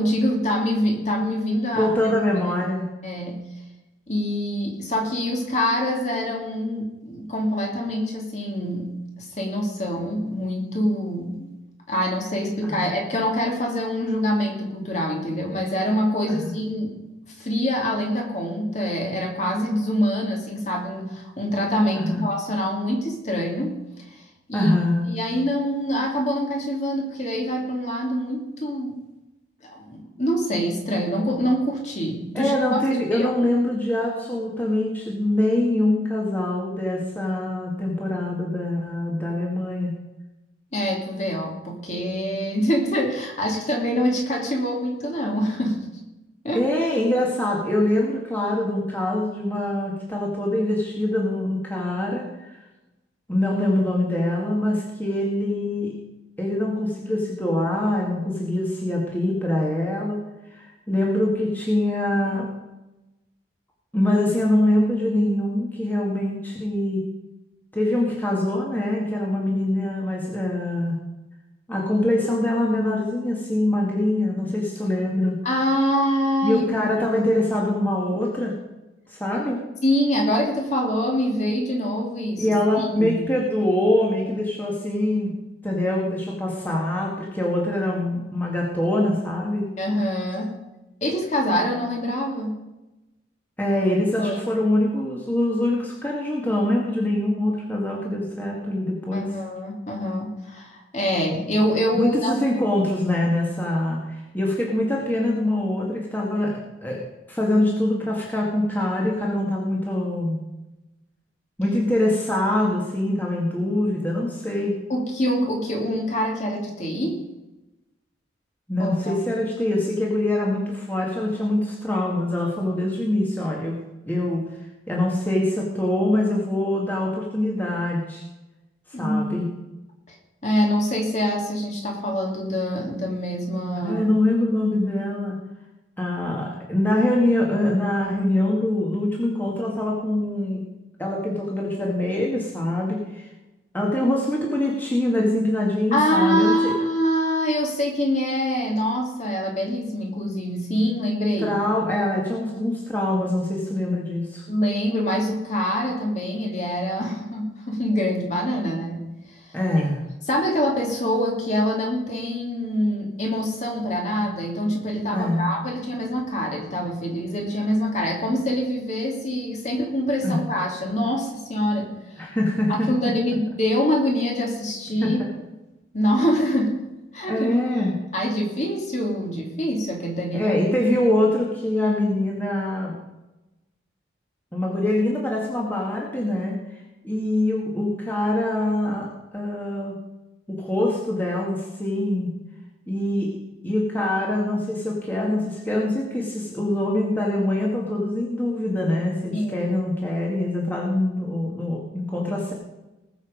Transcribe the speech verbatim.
Contigo tá me, tá me vindo a Voltando à memória. memória. É. E só que os caras eram completamente assim, sem noção, muito. Ah, não sei explicar. É porque eu não quero fazer um julgamento cultural, entendeu? Mas era uma coisa assim, fria além da conta, era quase desumano, assim, sabe? Um, um tratamento relacional muito estranho. E, uhum. e aí não, acabou não cativando, porque daí vai para um lado muito. Não sei, estranho, não, não curti. É, não teve, eu não lembro de absolutamente nenhum casal dessa temporada da, da Alemanha. É, tu vê, ó, porque acho que também não te cativou muito, não. É engraçado. Eu lembro, claro, de um caso de uma que estava toda investida no, no cara, não lembro o nome dela, mas que ele, ele não conseguia se doar, ele não conseguia se abrir para ela. Lembro que tinha. Mas assim, eu não lembro de nenhum que realmente. Teve um que casou, né? Que era uma menina, mas uh, a complexão dela menorzinha, assim, magrinha, não sei se tu lembra. Ah! E o cara tava interessado numa outra, sabe? Sim, agora que tu falou, me veio de novo isso. E ela meio que perdoou, meio que deixou assim, entendeu? Deixou passar, porque a outra era uma gatona, sabe? Aham. Uhum. Eles casaram, eu não lembrava. É, eles acho que foram únicos, os únicos que ficaram juntos. Eu não lembro de nenhum outro casal que deu certo ali depois. Uhum, uhum. É, eu, eu. Muitos não... encontros, né, nessa. E eu fiquei com muita pena de uma outra que tava é, fazendo de tudo pra ficar com o cara e o cara não tava muito. Muito interessado, assim, tava em dúvida, não sei. O que, o, o que um cara que era de T I? Não sei se era de T I, eu sei que a guria era muito forte, ela tinha muitos traumas. Ela falou desde o início, olha, eu, eu, eu não sei se eu tô, mas eu vou dar oportunidade, sabe? É, não sei se, é, se a gente tá falando da, da mesma... Eu não lembro o nome dela. Ah, na reunião, na reunião do, no último encontro, ela tava com... Ela pintou o cabelo de vermelho, sabe? Ela tem um rosto muito bonitinho, nariz empinadinho, ah! sabe? Eu sei quem é. Nossa, ela é belíssima, inclusive. Sim, lembrei. Trau... Ela tinha uns, uns traumas, não sei se tu lembra disso. Lembro, mas o cara também, ele era um grande banana, né? É. Sabe aquela pessoa que ela não tem emoção pra nada? Então, tipo, ele tava é. bravo, ele tinha a mesma cara. Ele tava feliz, ele tinha a mesma cara. É como se ele vivesse sempre com pressão baixa. Nossa Senhora! Aquilo dali me deu uma agonia de assistir. Nossa... É. Ai, difícil, difícil aquele Daniel. É, e teve o outro que a menina, uma guria linda, parece uma Barbie, né? E o, o cara, uh, o rosto dela, assim, e, e o cara, não sei se eu quero, não sei se quero, não sei porque esses, os homens da Alemanha estão todos em dúvida, né? Se eles Sim. querem ou não querem, eles entraram no, no encontro a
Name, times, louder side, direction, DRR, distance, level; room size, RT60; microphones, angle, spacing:
voice 1, 0.0-1.9 3.0-3.3 4.1-8.9 9.4-11.5 11.9-16.9 17.4-23.7 24.5-24.7 25.1-28.9 29.6-33.5 40.7-45.8 46.4-46.6 75.4-76.9 79.8-83.2 89.8-90.5 91.0-92.5 94.2-94.4 99.1-102.4 114.9-117.2 118.8-119.2 128.9-129.5 130.1-130.2 130.4-134.0 145.9-151.6 154.5-159.0 160.3-172.2 172.7-175.2 175.9-176.7 177.1-177.4 178.1-180.6 199.3-199.6, equal, 40° left, 0 dB, 2.7 m, -25 dB
voice 2, 1.8-2.9 12.6-12.8 16.3-16.5 21.9-22.2 24.5-25.1 32.3-40.0 46.6-52.6 53.3-55.9 56.4-60.2 60.5-62.5 63.9-67.0 67.7-70.9 71.7-75.4 76.4-78.5 79.1-79.6 82.4-85.3 85.6-89.7 93.6-99.3 101.9-107.0 107.3-110.4 111.6-114.7 118.7-123.8 124.1-124.4 124.9-128.2 129.0-129.5 133.8-135.4 136.0-140.6 141.0-143.3 143.7-146.7 151.4-154.4 159.5-160.0 165.1-165.5 170.2-170.4 172.2-173.1 175.0-175.1 177.3-178.0 180.3-182.9 184.5-186.6 187.0-189.1 189.3-189.9 190.5-192.3 192.9-193.3 193.6-202.5, left 1 dB, 10° left, -3 dB, 1.8 m, -24 dB
19.5 x 7.2 x 5.2 m, 1.0 s
head